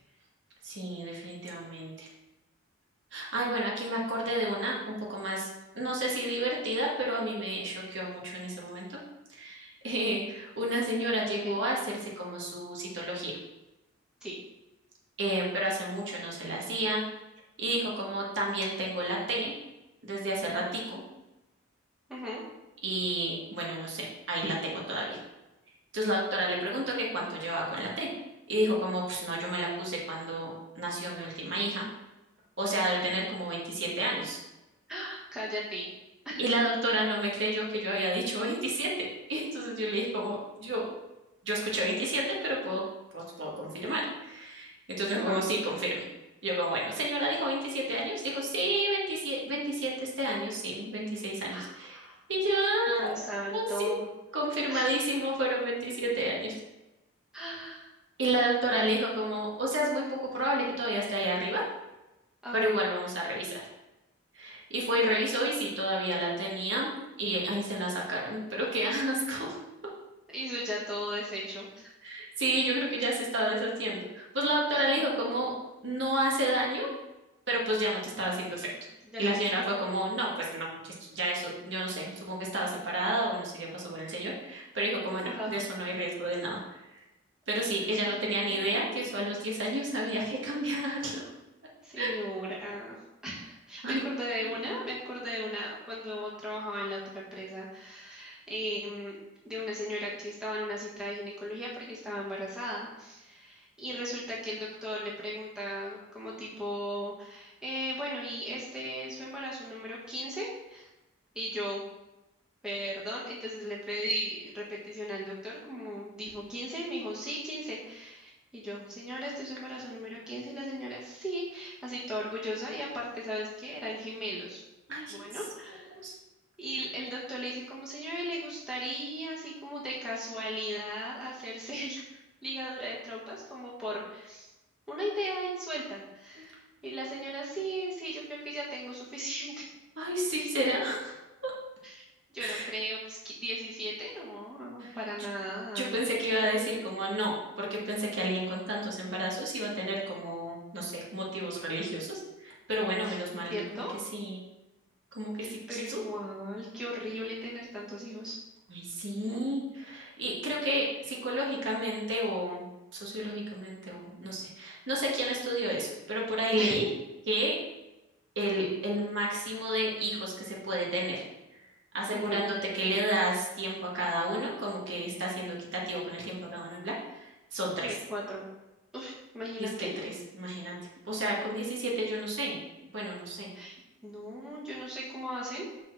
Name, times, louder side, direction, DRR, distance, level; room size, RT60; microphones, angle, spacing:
voice 1, 0.6-2.1 3.1-5.5 5.7-9.0 9.3-13.3 15.2-17.0 17.6-19.5 20.0-21.0 22.8-25.2 25.9-28.1 28.5-31.9 32.6-34.4 36.4-40.8 41.4-42.8 43.1-46.0 46.4-52.0 52.3-53.1 53.5-54.0 54.3-56.5 58.2-61.6 62.5-63.5 64.3-66.9 67.2-69.6 72.0-75.5 75.8-76.9 77.5-78.7 79.2-86.8 87.5-91.3 92.0-92.1 93.8-94.1 94.6-94.7 124.9-125.2 125.9-126.2 136.4-136.5 140.0-141.1 141.4-141.5 142.4-142.7 144.8-145.3 145.7-153.8 154.1-154.4 155.1-156.0 158.7-162.7 162.9-166.9 167.2-167.5 168.4-171.2 171.9-178.0 179.6-179.7 180.0-180.8 181.1-182.6 182.8-183.5, right 1 dB, 65° right, -3 dB, 1.8 m, -31 dB
voice 2, 34.9-35.9 36.2-36.4 45.1-45.4 51.5-52.2 53.0-54.1 54.7-55.0 57.3-57.9 62.4-62.8 70.3-71.9 74.7-75.5 79.1-79.7 85.2-85.6 88.0-89.1 91.8-99.1 99.4-110.9 111.3-111.8 112.6-124.6 125.1-125.9 126.6-134.5 134.9-139.7 141.8-142.0 142.3-146.0 153.0-153.2 153.5-153.9 155.4-158.4 159.3-159.4 166.6-166.8 172.1-172.4 177.8-178.4 178.9-179.9 183.5-183.8 184.0-185.8, equal, 5° right, -6 dB, 1.5 m, -37 dB
5.8 x 4.4 x 6.0 m, 0.98 s
head